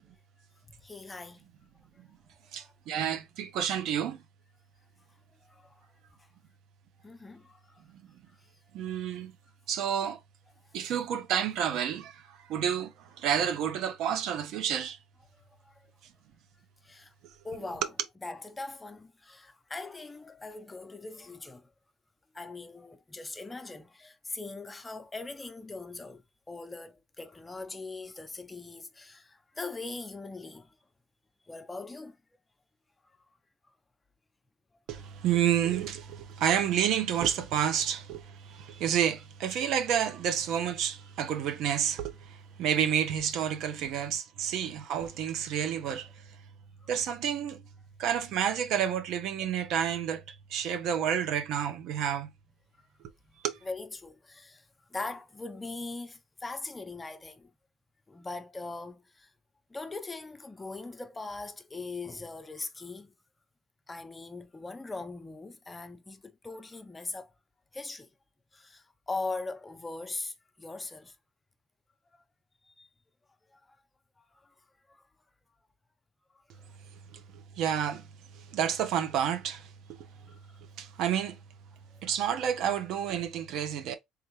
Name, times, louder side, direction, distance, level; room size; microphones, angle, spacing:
voice 1, 0.7-1.4 2.6-2.7 5.4-5.9 7.0-7.8 15.6-15.9 16.8-17.1 17.4-17.9 18.2-21.7 22.3-26.2 26.5-30.7 31.5-32.2 45.0-45.1 46.8-46.9 53.2-57.5 58.1-59.3 59.7-63.1 63.9-67.3 67.7-68.1 68.5-71.1 72.6-72.9 73.5-73.6 74.2-74.5 74.9-75.0 76.5-76.6 80.3-80.4, left 3 dB, 20° left, 0.7 m, -41 dB
voice 2, 2.5-4.2 8.7-9.3 9.7-10.2 10.7-15.0 34.9-46.2 46.9-47.6 48.0-52.3 53.4-53.6 77.1-78.1 78.3-80.1 80.8-81.4 82.0-84.0, right 9 dB, 75° right, 0.7 m, -30 dB
3.4 x 3.4 x 3.0 m
supercardioid pair, 80°, 0 cm